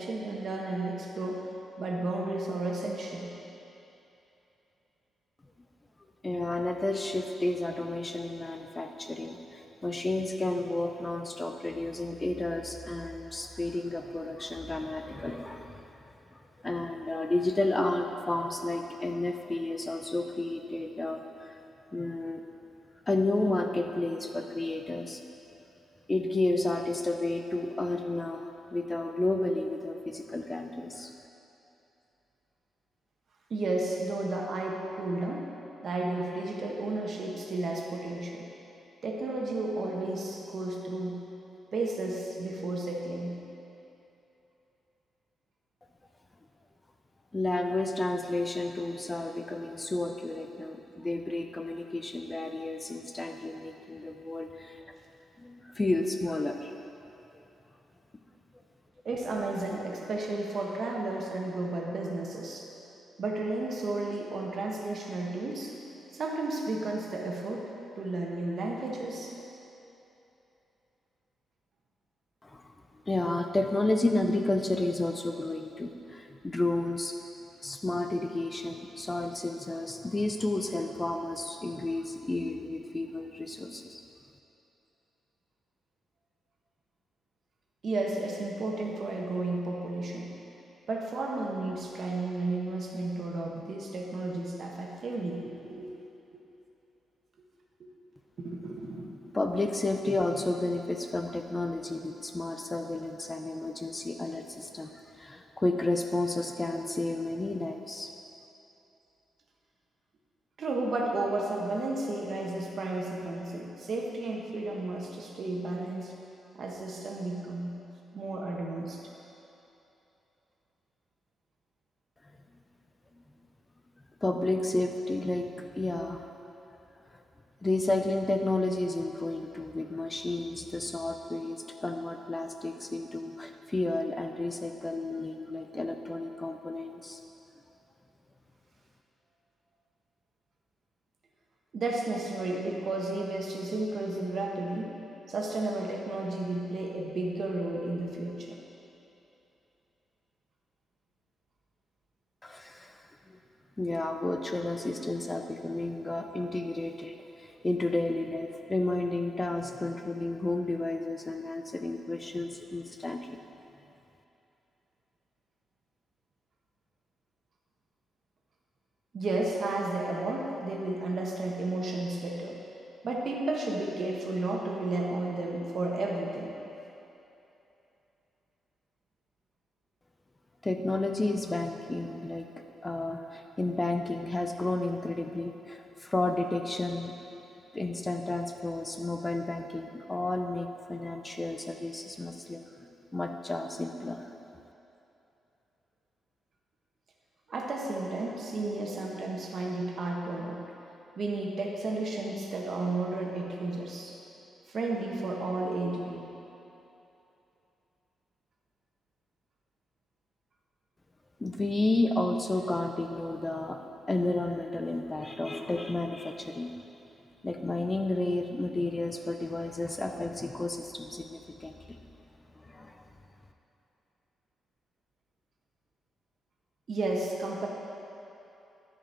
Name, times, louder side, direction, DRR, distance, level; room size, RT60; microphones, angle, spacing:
voice 1, 0.0-1.4 1.8-3.3 33.5-35.5 35.8-38.4 39.0-41.2 41.7-43.4 59.0-62.7 63.2-65.7 66.1-67.6 67.9-69.3 87.8-90.3 90.9-95.9 97.8-97.9 98.4-99.1 110.6-116.1 116.5-117.7 118.1-119.0 141.7-144.9 145.3-148.6 169.1-172.6 173.0-176.5 197.5-200.6 201.2-204.1 204.7-206.2 226.9-227.7, right 2 dB, 55° right, -1 dB, 1.2 m, -33 dB
voice 2, 6.2-15.8 16.3-21.6 21.9-22.4 23.1-25.2 26.1-28.4 28.7-31.1 47.3-54.8 55.4-56.7 72.4-72.7 73.1-77.2 77.6-84.0 99.3-104.9 105.2-108.1 124.2-126.3 127.6-137.2 152.4-153.0 153.3-153.4 153.8-163.3 180.6-182.5 182.8-187.1 187.7-192.6 193.1-194.3 211.4-213.8 214.1-216.7 217.4-221.7 222.6-223.0, left 2 dB, 20° left, 5 dB, 0.5 m, -31 dB
12.5 x 5.1 x 4.4 m, 2.9 s
cardioid pair, 115°, 0 cm